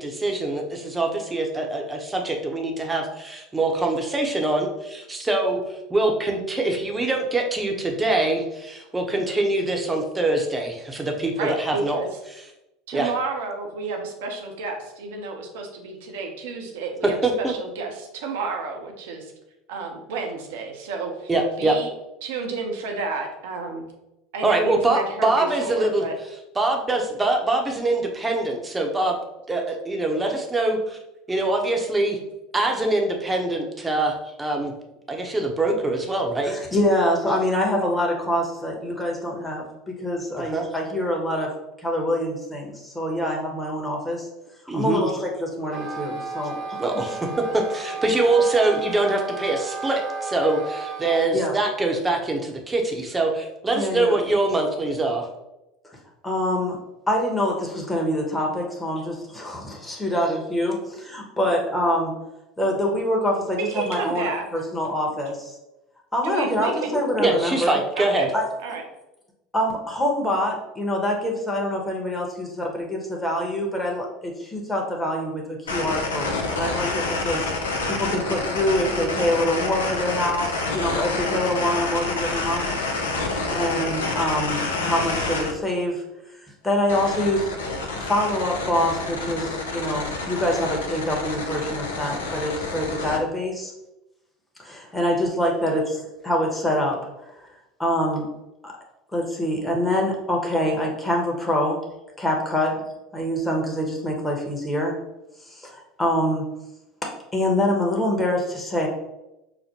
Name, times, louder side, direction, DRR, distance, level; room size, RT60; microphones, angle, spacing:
voice 1, 0.0-5.6 5.9-12.0 12.9-13.1 17.0-17.5 21.3-21.8 24.4-26.0 26.6-29.2 29.5-31.0 31.3-32.2 32.5-34.7 35.1-36.5 40.4-40.7 44.7-45.0 46.8-55.3 67.2-68.3, right 2 dB, 15° right, 2 dB, 0.7 m, -24 dB
voice 2, 11.4-12.1 12.9-19.3 19.7-21.9 22.2-23.8 24.3-26.1 63.6-64.5 66.2-66.7 68.0-68.3 68.6-68.8, right 4 dB, 70° right, 2 dB, 0.7 m, -31 dB
voice 3, 36.4-41.5 41.8-44.3 44.7-46.8 51.3-51.5 53.7-54.2 56.2-56.8 57.1-62.1 62.6-65.5 66.1-67.8 68.3-68.4 69.5-77.5 77.9-82.6 83.5-86.0 86.6-87.5 87.9-93.7 94.6-97.0 97.8-98.3 98.6-98.7 99.1-101.8 102.2-102.7 103.1-104.9 105.5-106.4 107.3-108.9, left 1 dB, 10° left, -1 dB, 1.0 m, -25 dB
Wind instrument woodwind instrument, 45.6-51.3, right 3 dB, 45° right, 0.9 m, -33 dB
sound 1, 75.7-85.5 86.9-93.2, left 3 dB, 80° left, 0.5 m, -28 dB
5.0 x 2.1 x 2.8 m, 0.92 s
hypercardioid pair, 75°, 0 cm